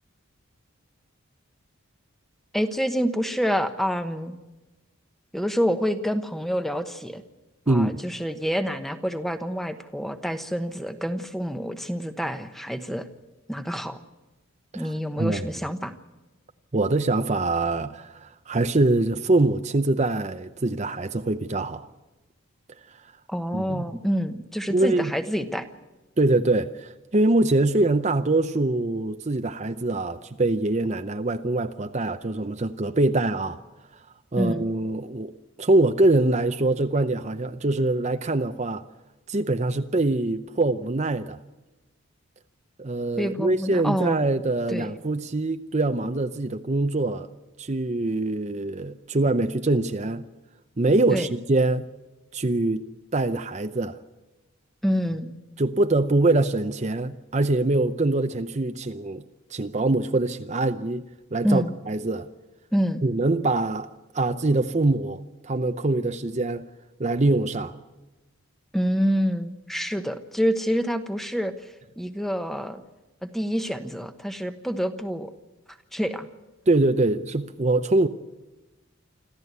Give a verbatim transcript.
哎，最近不是，嗯，有的时候我会跟朋友聊起，啊、嗯就是爷爷奶奶或者外公外婆带孙子，跟父母亲自带孩子哪个好？你有没有什么嗯，想法？我的想法还是父母亲自带自己的孩子会比较好。哦，嗯，嗯，就是自己的孩因为子自己带。对对对，因为目前虽然大多数自己的孩子啊，去被爷爷奶奶、外公外婆带啊，就是我们这隔辈带啊，嗯，嗯，我从我个人来说，这观点好像就是来看的话，基本上是被迫无奈的。呃，被因为迫无奈。哦，现在的两对，夫妻都要忙着自己的工作，去去外面去挣钱，没有时对，间去带着孩子，嗯，就不得不为了省钱，而且也没有更多的钱去请请保姆或者请阿姨来照顾嗯，孩子，只嗯，能把啊自己的父母他们空余的时间来利用上。嗯，是的，就是其实它不是一个呃第一选择，它是不得不这样。对对对，是我从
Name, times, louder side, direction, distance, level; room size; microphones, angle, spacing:
voice 1, 2.5-4.4 5.3-7.2 7.7-13.1 13.5-14.0 14.7-15.9 23.3-25.7 34.4-34.7 43.2-44.3 44.7-44.9 51.1-51.3 54.8-55.3 61.4-61.7 62.7-63.0 68.7-72.8 73.2-75.3 75.7-76.3, equal, ahead, 1.0 m, -27 dB
voice 2, 7.7-8.0 14.7-14.9 15.2-15.4 16.7-21.9 22.9-23.1 23.5-23.9 24.7-25.1 26.2-33.6 33.9-34.0 34.3-38.8 39.3-41.4 42.8-47.3 47.6-50.3 50.8-51.9 52.3-52.9 53.1-54.0 55.6-59.2 59.5-61.1 61.3-62.3 63.0-63.9 64.1-66.7 67.0-67.7 76.7-78.1, right 2 dB, 30° right, 0.7 m, -24 dB
26.0 x 14.0 x 8.2 m
head